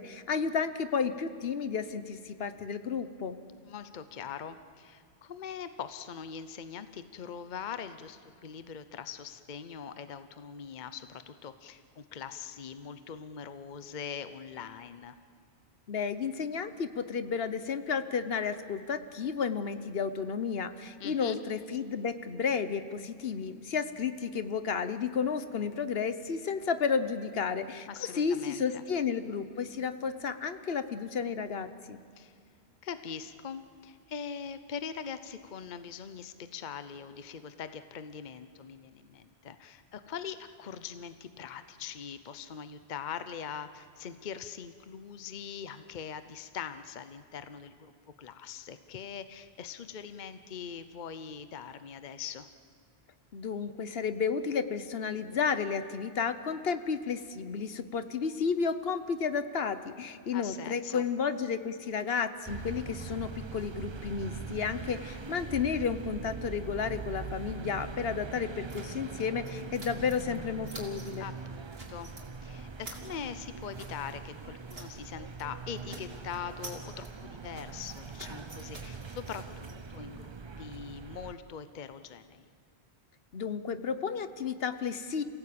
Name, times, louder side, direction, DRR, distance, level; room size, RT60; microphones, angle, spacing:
voice 1, 0.0-3.4 15.9-32.0 53.3-71.2 83.3-85.2, left 6 dB, 65° left, 12 dB, 1.1 m, -32 dB
voice 2, 3.6-15.2 21.0-21.4 27.9-28.8 32.2-32.4 32.8-47.9 48.2-52.5 60.3-61.0 71.2-72.1 72.4-82.5, left 7 dB, 50° left, 11 dB, 0.9 m, -42 dB
sound 1, 62.5-81.3, right 5 dB, 35° right, 0.6 m, -42 dB
sound 2, 68.7-70.4 70.6-71.2 71.5-72.3 72.6-75.1 75.3-75.5 75.8-79.7, right 2 dB, 65° right, 3.4 m, -49 dB
28.5 x 16.5 x 8.6 m, 2.2 s
omnidirectional pair, 1.1 m